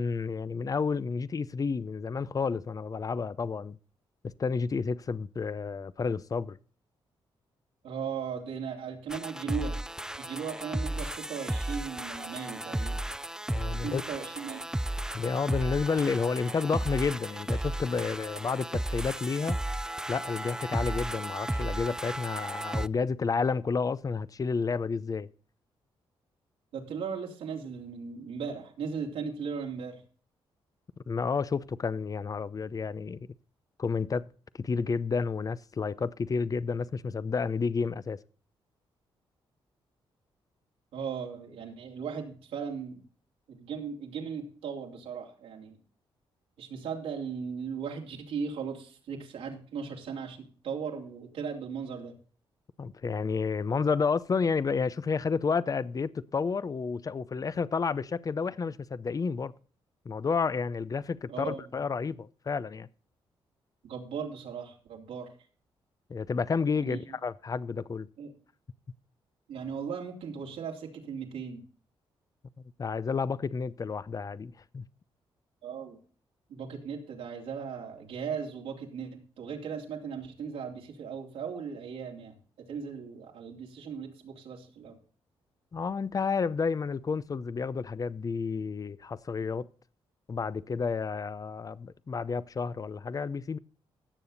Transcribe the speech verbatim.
مم، يعني من اول من جي تي اي ثري من زمان خالص وانا بلعبها طبعا. مستني جي تي اي سكس بفارغ الصبر. اه دي أنا كمان هتجيبوها. هتجيبوها كمان نسبة ستة وعشرين مايو تقريبا. ألفين وستة وعشرين. ده اه بالنسبه ل- هو الانتاج ضخم جدا. انت شفت ب- بعض التسريبات ليها. لا الجرافيك عالي جدا، معرفش الاجهزه بتاعتنا او جهازه العالم كلها اصلا هتشيل اللعبه دي ازاي. ده التريلر لسه نازل من امبارح، نزل التاني تريلر امبارح. ما اه شفته كان يا نهار ابيض يعني. كومنتات كتير جدا وناس لايكات كتير جدا، ناس مش مصدقه ان دي جيم اساسا. اه يعني الواحد فعلا الجيم الجيمنج اتطور بصراحة يعني. مش مصدق الواحد جي تي اي خلاص ستة قعدت اتناشر سنة عشان تتطور وطلعت بالمنظر ده. يعني المنظر ده اصلا يعني بقى- يعني شوف هي خدت وقت قد ايه بتتطور وش- وفي الاخر طلع بالشكل ده واحنا مش مصدقين برضه. الموضوع يعني الجرافيك اتطور اه بطريقه رهيبه فعلا يعني. جبار بصراحة جبار. هي تبقى كام جيجا دي يعني على الحجم ده كله؟ يعني والله ممكن تخش لها في سكة ال ميتين. ده عايز لها باقة نت لوحدها دي. اه باكت نت ده عايزة لها جهاز وباكت نت، وغير كده سمعت انها مش هتنزل على البي سي في الاول في اول الايام، يعني هتنزل على البلاي ستيشن والاكس بوكس بس في الاول. اه انت عارف دايما الكونسولز بياخدوا الحاجات دي حصريات، وبعد كده يا- بعدها بشهر ولا حاجه البي سي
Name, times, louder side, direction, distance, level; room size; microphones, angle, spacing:
voice 1, 0.0-3.8 4.2-6.6 13.5-14.0 15.1-19.6 20.1-25.3 31.1-33.2 33.8-34.3 34.6-38.2 52.8-59.5 60.1-62.9 66.1-68.1 72.8-74.9 85.7-89.7 90.3-93.6, left 5 dB, 35° left, 0.6 m, -30 dB
voice 2, 7.8-9.8 10.2-12.9 13.8-14.6 26.7-30.0 40.9-43.0 43.5-45.8 46.6-50.4 50.6-52.1 61.3-61.7 63.8-65.3 66.8-67.0 68.2-68.3 69.5-71.6 75.6-76.0 76.5-85.0, right 6 dB, 90° right, 3.2 m, -37 dB
sound 1, 9.1-22.9, right 1 dB, 5° right, 0.4 m, -34 dB
16.0 x 7.0 x 4.1 m
cardioid pair, 75°, 10 cm